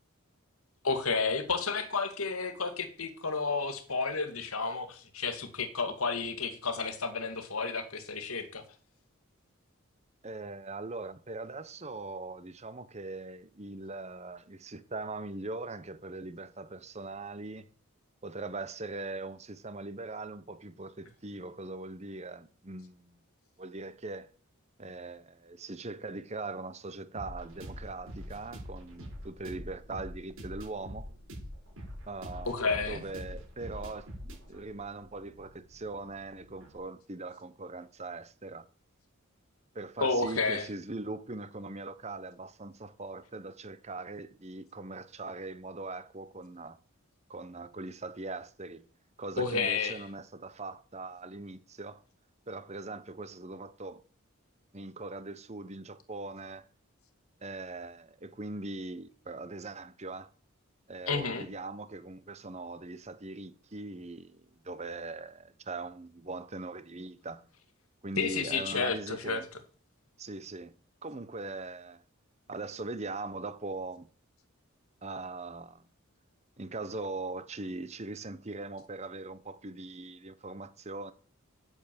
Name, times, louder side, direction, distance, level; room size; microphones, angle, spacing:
voice 1, 0.8-8.6 32.5-33.0 40.0-40.7 49.4-50.0 61.1-61.5 68.2-69.4, left 4 dB, 80° left, 2.2 m, -31 dB
voice 2, 10.2-17.7 18.2-23.2 23.6-24.3 24.8-31.1 32.1-38.7 39.7-46.8 47.3-48.8 49.2-52.0 52.5-54.0 54.7-56.7 57.4-60.3 60.9-67.4 68.0-69.5 70.2-70.7 71.0-72.0 72.5-74.1 75.0-75.8 76.6-81.1, right 3 dB, 30° right, 1.0 m, -41 dB
sound 1, 27.1-36.8, equal, 75° right, 6.7 m, -45 dB
9.3 x 8.6 x 7.6 m
head